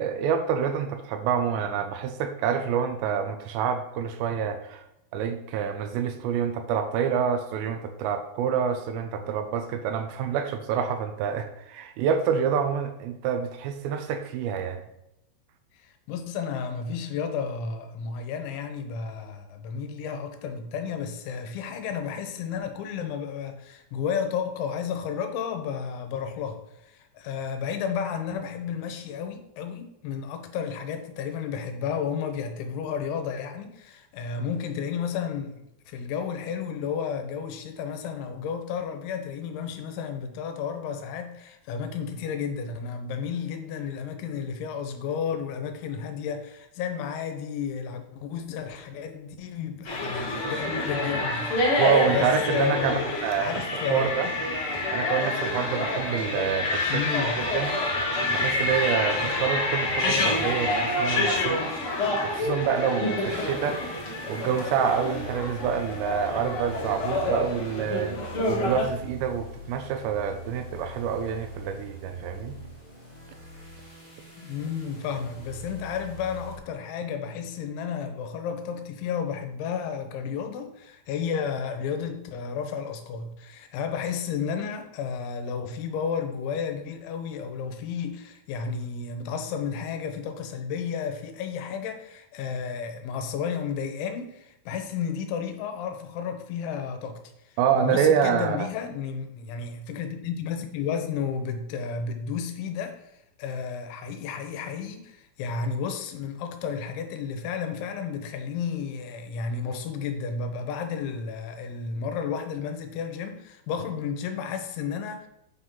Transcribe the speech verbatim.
ايه اكتر رياضة انت بتحبها عموما؟ انا بحسك عارف اللي هو انت متشعب كل شوية. عليك منزل لي ستوري وانت بتلعب طايرة، ستوري وانت بتلعب كورة، ستوري وانت بتلعب باسكت. انا ما بفهملكش بصراحة. فانت ايه اكتر رياضة عموما انت بتحس نفسك فيها يعني؟ بص، انا مفيش رياضه معينه يعني ب- بميل ليها اكتر من التانية، بس في حاجه انا بحس ان انا كل ما ببقى جوايا طاقه وعايز اخرجها ب- بروح لها. آه، بعيدا بقى عن ان انا بحب المشي قوي قوي، من اكتر الحاجات تقريبا اللي بحبها وهم بيعتبروها رياضه يعني. آه، ممكن تلاقيني مثلا في الجو الحلو اللي هو جو الشتاء مثلا او الجو بتاع الربيع، تلاقيني بمشي مثلا بالثلاث او اربع ساعات في اماكن كتيره جدا. انا بميل جدا للاماكن اللي فيها اشجار والاماكن الهاديه زي المعادي، العجوزه، الحاجات دي بيبقى بالنسبه لي جدا. لا لا واو، انت لا. عارف بس ان انا آه، كمان آه، نفس عارف. الحوار ده. انا كمان نفس الحوار ده، بحب ال- الموتوسيكل مم. جدا. بحس ان هي بتخرج كل الطاقة السلبية وبحس ان انا مبسوط. وخصوصا بقى لو في الشتاء والجو ساقع قوي، انت لابس بقى ال- عارف بقى الزعبوط بقى وال- والجلافز في ايدك وبتتمشى، فالدنيا بتبقى حلوة قوي يعني، في اللذيذ يعني، فاهمني؟ امم فاهمك. بس انت عارف بقى، انا اكتر حاجة بحس ان انا بخرج طاقتي فيها وبحبها كرياضة هي رياضة آه، رفع الاثقال. انا بحس ان انا آه، لو في باور جوايا كبير قوي، او لو في يعني متعصب من حاجة، في طاقة سلبية في اي حاجة آه، معصباني او مضايقاني، بحس ان دي طريقة اعرف اخرج فيها طاقتي. اه انا وبتبسط جدا ليا. بيها، ان يعني فكرة ان انت ماسك الوزن وبتدوس فيه ده. آه، حقيقي حقيقي حقيقي. يعني بص، من اكتر الحاجات اللي فعلا فعلا بتخليني آه، يعني مبسوط جدا. ببقى بعد ال- المره الواحده اللي بنزل فيها الجيم، بخرج من الجيم حاسس ان انا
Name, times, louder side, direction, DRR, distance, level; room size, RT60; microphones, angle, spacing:
voice 1, 0.0-4.8 5.1-14.8 51.8-52.9 53.2-53.6 53.9-54.3 54.9-57.0 57.5-57.8 58.3-61.6 62.2-63.8 64.3-68.2 68.5-72.5 97.6-98.7, right 7 dB, 80° right, 7 dB, 2.6 m, -27 dB
voice 2, 15.7-51.8 52.1-53.1 53.4-54.3 56.9-57.4 74.4-103.1 103.4-115.3, left 6 dB, 80° left, 6 dB, 3.2 m, -32 dB
sound 1, 49.9-68.8, left 2 dB, 55° left, 1.5 m, -27 dB
sound 2, 63.2-76.6, right 1 dB, 25° right, 1.3 m, -43 dB
8.5 x 3.6 x 5.5 m, 0.84 s
omnidirectional pair, 5.4 m